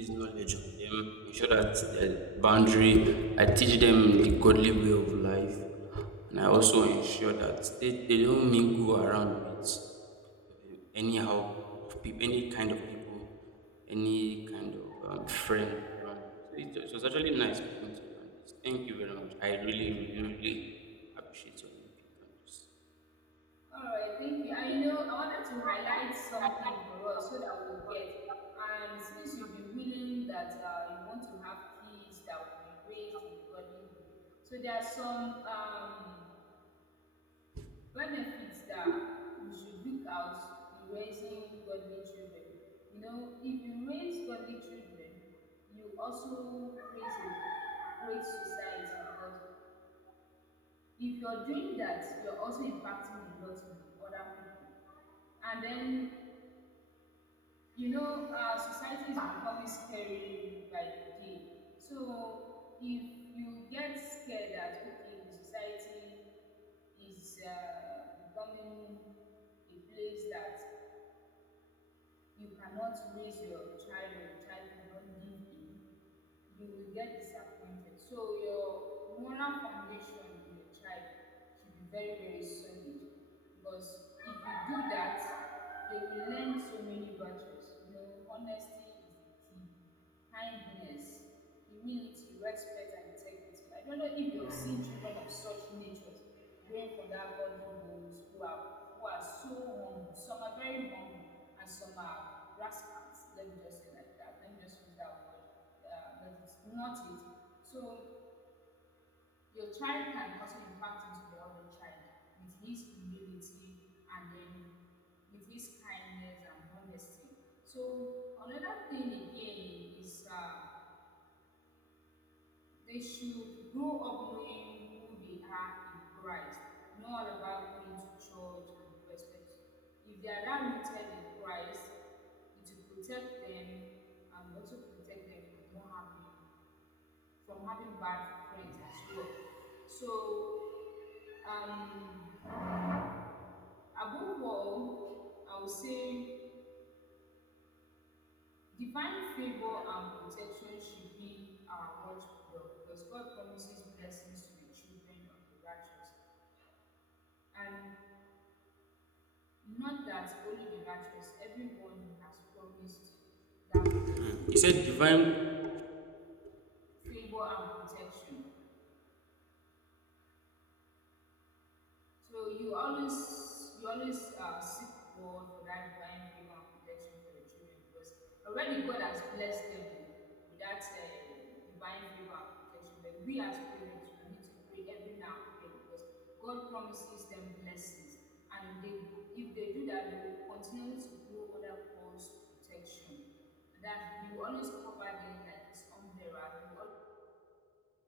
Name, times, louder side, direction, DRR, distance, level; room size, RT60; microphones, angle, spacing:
voice 1, 0.0-5.6 5.9-9.8 10.6-11.5 12.0-13.2 13.9-16.2 16.5-17.9 18.2-18.3 18.6-20.6 21.3-21.4 25.6-26.0 26.4-26.7 38.9-39.0 163.7-165.3 165.6-165.7 167.0-167.1, right 3 dB, 60° right, 7 dB, 0.7 m, -29 dB
voice 2, 14.9-16.3 23.7-28.1 28.6-32.5 32.9-33.1 33.5-33.8 34.5-36.2 37.9-39.0 39.4-40.4 40.7-42.4 42.9-45.1 45.7-49.3 51.0-53.6 54.0-54.3 55.4-56.1 57.8-60.9 61.2-61.4 61.9-62.4 62.8-63.0 63.3-64.0 64.3-65.2 65.5-66.2 67.0-68.0 68.4-69.0 69.9-70.5 72.4-75.8 76.5-77.8 78.1-78.8 79.1-80.5 80.8-81.0 81.6-82.9 83.6-83.9 84.2-88.6 89.5-89.6 90.3-91.0 91.7-93.4 93.7-96.1 96.7-98.6 99.0-101.2 101.6-102.3 102.6-103.0 103.4-104.7 105.0-105.1 105.8-106.3 106.6-107.1 107.7-108.0 109.5-111.5 111.8-111.9 112.4-113.7 114.1-114.6 115.3-117.0 117.7-118.1 118.4-120.6 122.9-125.7 126.2-126.5 126.9-128.0 128.3-128.6 129.1-129.2 130.1-131.8 133.1-133.8 134.3-134.6 135.1-135.4 135.7-136.0 137.5-138.2 138.5-139.5 140.0-140.5 141.4-143.2 143.9-144.9 145.5-146.2 148.7-152.2 152.5-154.4 154.8-155.2 155.6-155.8 157.5-157.9 159.7-162.1 162.5-162.9 163.7-164.5 167.1-167.7 167.9-168.4 172.3-174.9 175.1-176.6 176.9-177.0 178.4-180.1 180.6-181.4 181.8-182.5 183.0-184.4 184.7-186.0 186.4-188.1 188.5-189.0 189.3-192.3 192.7-193.0 193.8-195.6 195.9-196.9, equal, 15° left, 0 dB, 2.0 m, -43 dB
13.0 x 10.5 x 7.1 m, 2.6 s
head